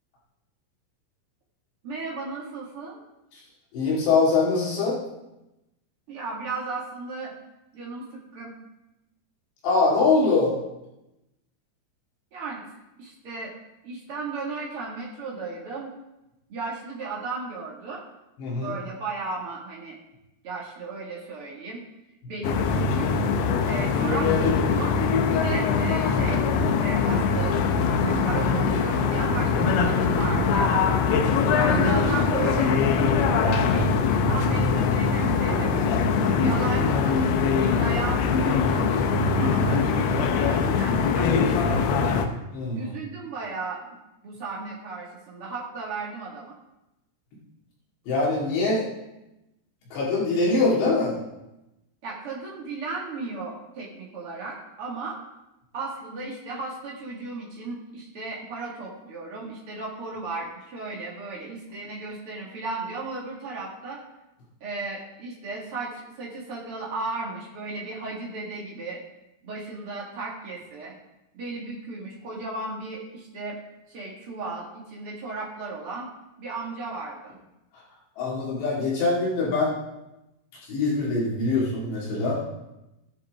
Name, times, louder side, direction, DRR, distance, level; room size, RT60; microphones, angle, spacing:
voice 1, 1.8-3.0 6.1-7.3 7.7-8.0 8.3-8.5 12.3-12.6 13.0-13.5 13.8-15.9 16.5-18.0 18.6-19.9 20.4-21.8 22.2-23.2 23.6-25.0 25.2-26.4 26.8-30.7 31.5-35.9 36.4-42.2 42.7-46.5 52.0-55.2 55.7-64.0 64.6-69.0 69.4-70.9 71.3-73.6 73.9-76.1 76.4-77.4, right 3 dB, 80° right, -4 dB, 1.2 m, -35 dB
voice 2, 3.7-5.0 9.6-10.5 18.4-18.8 42.5-42.9 48.1-48.8 49.9-51.2 78.2-79.7 80.7-82.4, left 3 dB, 60° left, -6 dB, 4.3 m, -23 dB
sound 1, 22.4-42.3, left 5 dB, 90° left, 2.3 m, -22 dB
15.5 x 9.9 x 3.6 m, 0.95 s
omnidirectional pair, 5.9 m